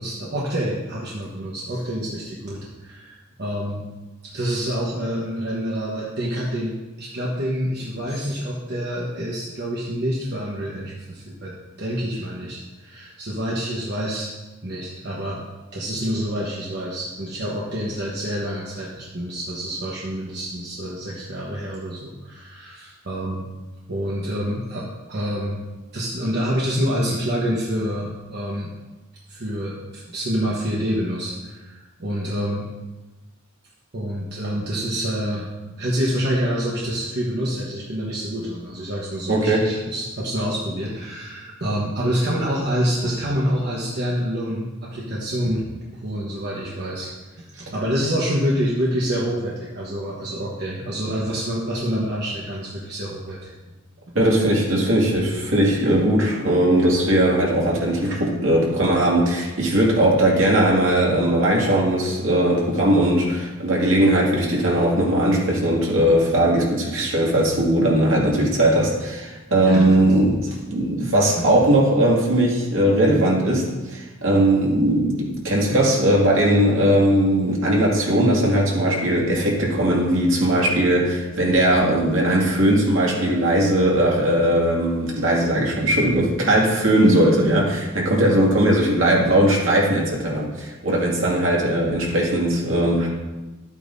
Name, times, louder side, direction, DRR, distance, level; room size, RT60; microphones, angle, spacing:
voice 1, 0.0-3.8 4.3-14.3 14.6-15.4 15.7-23.4 23.9-25.6 25.9-28.7 29.3-32.7 33.9-35.5 35.8-45.7 45.9-53.5 54.1-54.2 69.6-70.0 87.0-87.1, equal, 55° right, -5 dB, 1.3 m, -27 dB
voice 2, 39.3-39.7 54.1-93.1, right 1 dB, 75° right, -3 dB, 2.3 m, -19 dB
12.0 x 8.6 x 2.7 m, 1.2 s
head